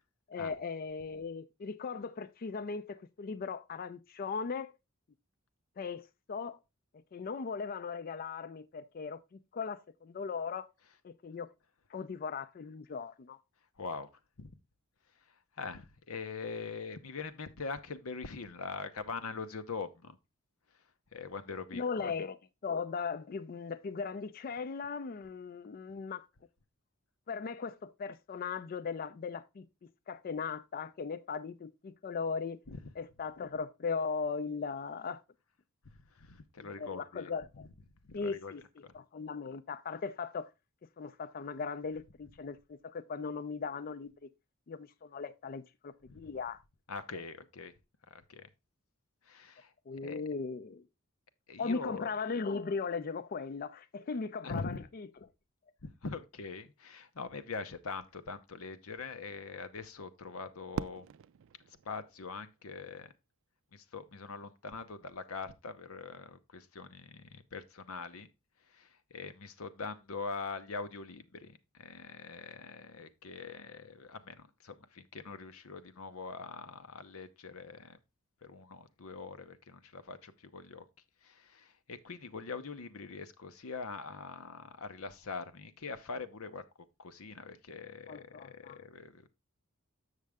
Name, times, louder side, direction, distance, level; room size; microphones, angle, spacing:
voice 1, 0.3-4.7 5.8-6.6 7.1-10.7 11.0-11.5 11.9-13.4 21.7-22.4 22.6-26.3 27.3-29.7 30.1-32.6 33.0-35.2 36.7-37.7 38.1-38.6 38.9-40.5 41.0-44.3 44.7-46.6 49.9-50.8 51.6-55.1 88.1-88.8, left 5 dB, 45° left, 0.4 m, -38 dB
voice 2, 13.8-14.1 14.4-14.5 15.6-20.2 21.1-22.1 32.7-32.8 36.1-37.6 38.0-38.5 38.8-38.9 46.1-46.2 46.9-47.7 48.1-48.5 49.2-49.7 50.0-50.3 51.5-52.1 54.4-54.8 55.8-61.1 61.8-63.1 63.7-68.3 68.7-78.0 78.4-80.9 81.2-86.6 87.0-89.3, left 4 dB, 90° left, 0.8 m, -43 dB
Fireworks, 60.7-62.9, right 6 dB, 65° right, 0.4 m, -43 dB
7.5 x 6.5 x 3.4 m
head